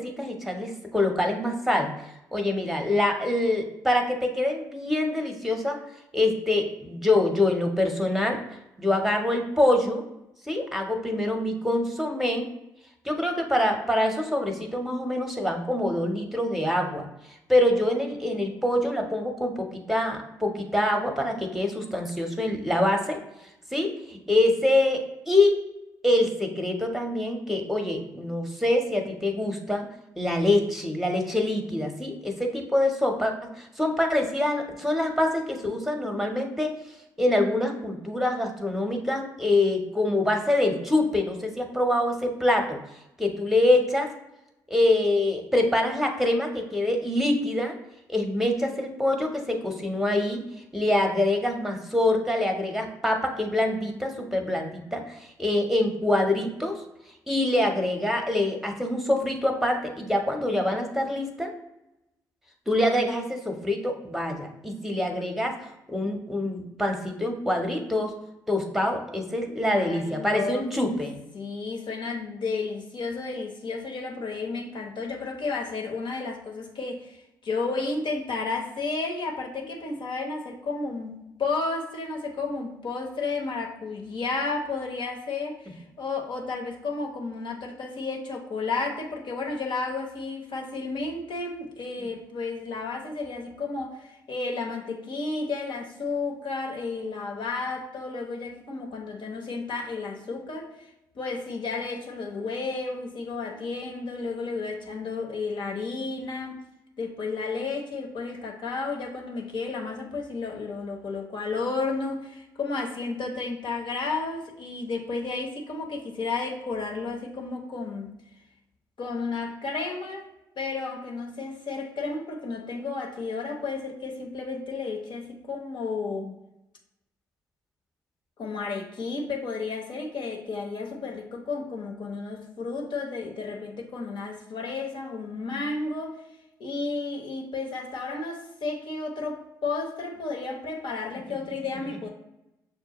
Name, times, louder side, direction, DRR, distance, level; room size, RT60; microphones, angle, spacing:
voice 1, 0.0-1.9 2.3-5.8 6.1-8.4 8.8-10.0 10.5-12.4 13.0-17.1 17.5-23.2 23.7-25.6 26.0-29.9 30.2-36.7 37.2-42.8 43.2-44.1 44.7-47.8 48.1-50.4 50.7-56.8 57.3-61.5 62.7-65.5 65.9-68.1 68.5-71.2 92.0-92.1, left 1 dB, ahead, 3 dB, 0.9 m, -25 dB
voice 2, 69.6-71.0 71.3-106.6 107.0-118.1 119.0-120.3 120.6-126.3 128.4-136.2 136.6-142.1, left 3 dB, 55° left, 0 dB, 0.9 m, -32 dB
6.4 x 2.2 x 2.9 m, 0.89 s
hypercardioid pair, 45°, 10 cm